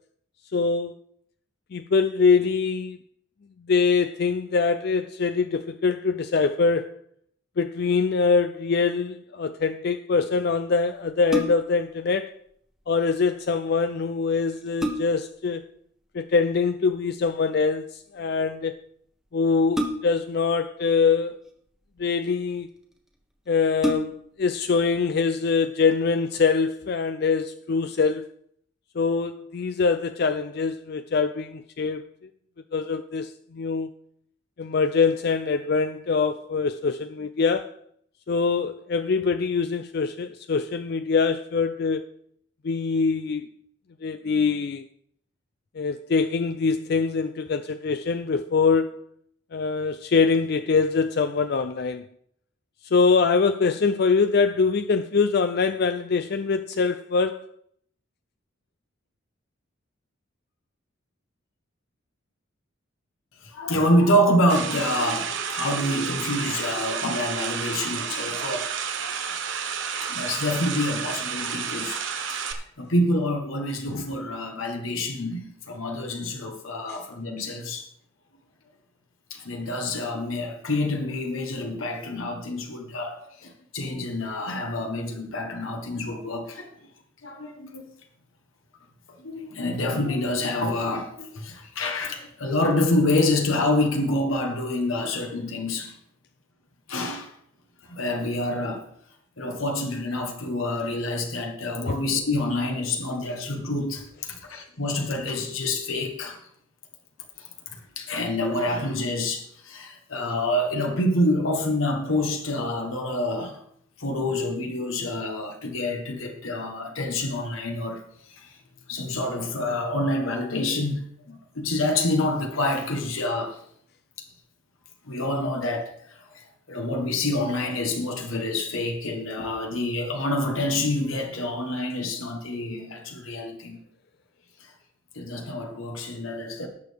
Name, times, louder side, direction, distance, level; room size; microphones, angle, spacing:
voice 1, 0.5-1.0 1.7-3.0 3.6-7.0 7.6-12.3 12.9-15.6 16.1-18.8 19.3-21.4 22.0-22.7 23.5-28.2 29.0-32.1 32.7-33.9 34.6-37.7 38.3-42.0 42.6-43.5 44.0-44.8 45.8-49.0 49.5-52.1 52.8-57.4 76.9-77.0 101.9-102.0, left 4 dB, 50° left, 0.4 m, -23 dB
sound 1, 11.1-11.9 13.9-14.0 14.4-15.4 16.9-17.3 19.7-20.4 21.3-22.0 22.8-22.9 23.2-23.3 23.7-24.4 24.9-25.0, equal, ahead, 1.1 m, -30 dB
voice 2, 63.4-68.7 68.9-69.3 70.0-72.0 72.3-77.9 79.3-86.7 87.2-87.9 89.2-95.9 96.9-97.3 97.9-98.9 99.4-106.4 107.4-107.5 108.0-113.6 114.0-118.0 118.3-118.6 118.9-123.6 125.1-133.8 135.1-136.7, left 1 dB, 80° left, 1.4 m, -27 dB
sound 2, 64.5-72.5, right 7 dB, 65° right, 1.1 m, -31 dB
17.5 x 6.6 x 3.5 m
head